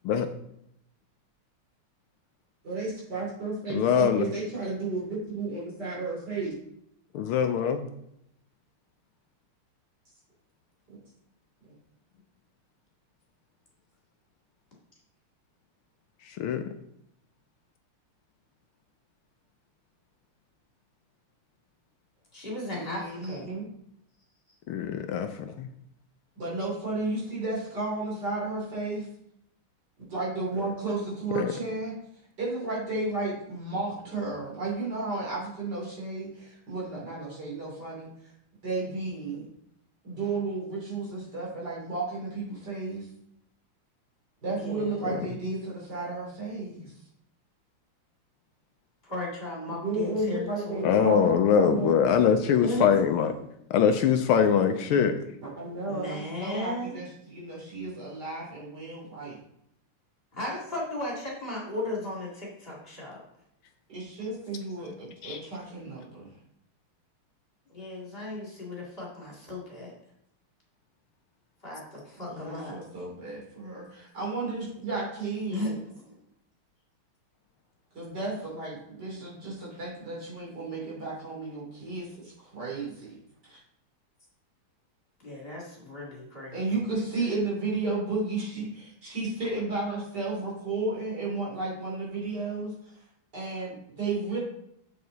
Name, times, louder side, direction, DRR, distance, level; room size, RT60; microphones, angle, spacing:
voice 1, 2.6-6.5 22.7-23.7 26.4-29.1 30.1-31.9 32.4-38.1 38.6-39.5 40.0-43.1 44.4-46.9 49.7-52.3 55.4-59.4 63.9-66.3 72.2-75.8 77.9-83.2 83.5-83.6 86.5-92.9 93.3-94.4, right 3 dB, 50° right, -5 dB, 3.7 m, -33 dB
voice 2, 3.7-4.3 7.1-7.8 16.4-16.6 24.7-25.7 31.3-31.5 45.0-45.1 50.8-53.3 53.7-55.2 65.2-65.4, left 7 dB, 75° left, 7 dB, 1.5 m, -23 dB
voice 3, 22.3-23.5 44.6-45.1 49.0-51.1 52.6-52.8 55.9-57.0 60.3-63.2 67.7-69.9 71.6-72.7 75.5-75.7 85.2-86.6, left 1 dB, 25° left, -4 dB, 2.7 m, -36 dB
7.6 x 6.8 x 4.0 m, 0.75 s
omnidirectional pair, 2.4 m